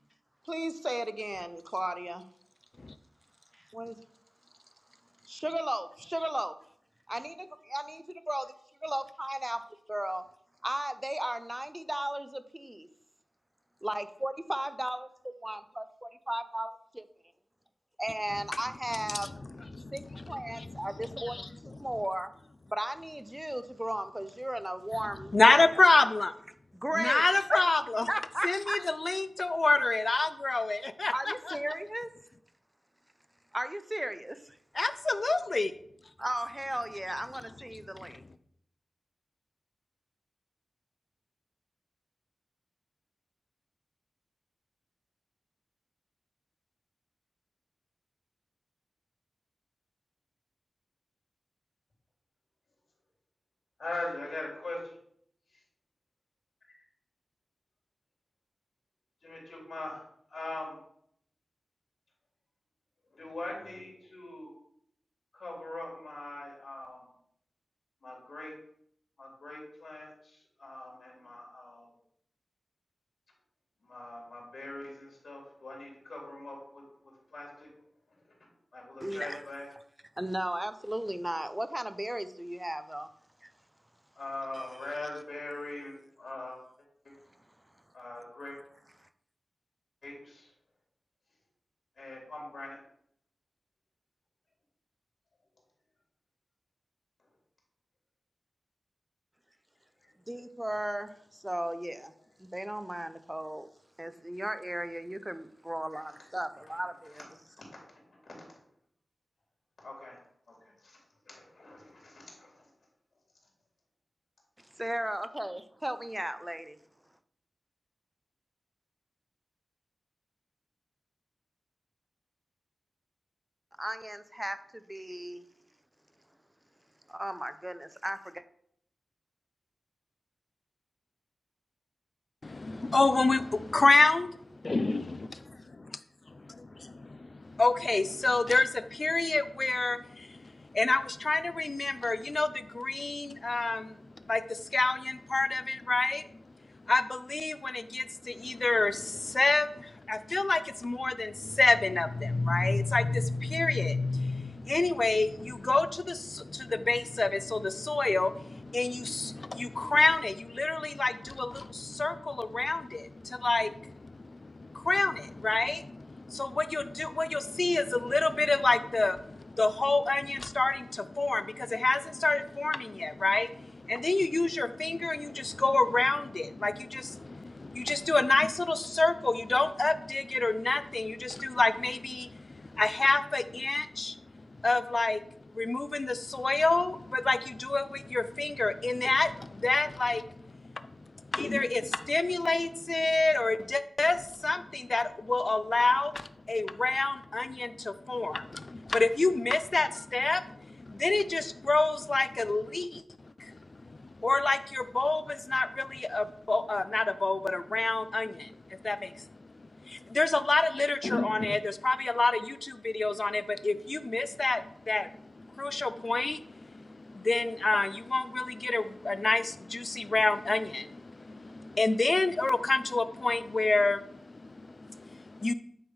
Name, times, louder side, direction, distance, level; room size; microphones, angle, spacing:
voice 1, 0.4-2.2 3.5-4.0 5.2-6.5 7.1-8.5 8.8-9.6 9.9-10.2 10.6-12.9 13.8-17.0 18.0-19.3 19.9-20.0 20.3-21.3 21.6-22.3 22.7-25.6 26.8-27.2 27.5-27.6 28.1-28.8 31.1-32.1 33.5-34.6 36.2-38.2 79.0-79.4 80.2-83.1 83.4-83.5 84.5-84.7 100.3-102.1 102.4-103.7 104.0-107.2 114.6-116.8 123.8-125.4 127.1-128.4, right 1 dB, 10° right, 0.5 m, -35 dB
voice 2, 19.7-20.2 20.5-20.7 21.2-21.5 25.3-26.3 27.0-28.1 28.4-31.6 34.7-35.7 132.4-134.4 134.6-135.4 135.7-136.0 136.3-140.4 140.7-144.0 144.2-146.3 146.9-184.2 184.6-185.2 185.5-190.3 190.6-190.9 191.3-203.0 203.4-208.6 208.8-209.3 209.8-215.1 215.4-225.5, left 3 dB, 50° left, 0.4 m, -28 dB
voice 3, 53.8-55.0 59.2-60.0 60.3-60.8 63.1-64.5 65.3-67.1 68.0-68.5 69.2-71.9 73.8-77.7 78.4-79.7 84.1-86.6 87.0-87.1 87.9-88.6 90.0-90.5 92.0-92.8 107.6-107.7 107.9-108.4 109.8-110.2 110.5-110.6 110.8-111.0 111.3-112.7, left 2 dB, 80° left, 2.8 m, -42 dB
9.2 x 3.6 x 4.7 m
wide cardioid pair, 65°, 0 cm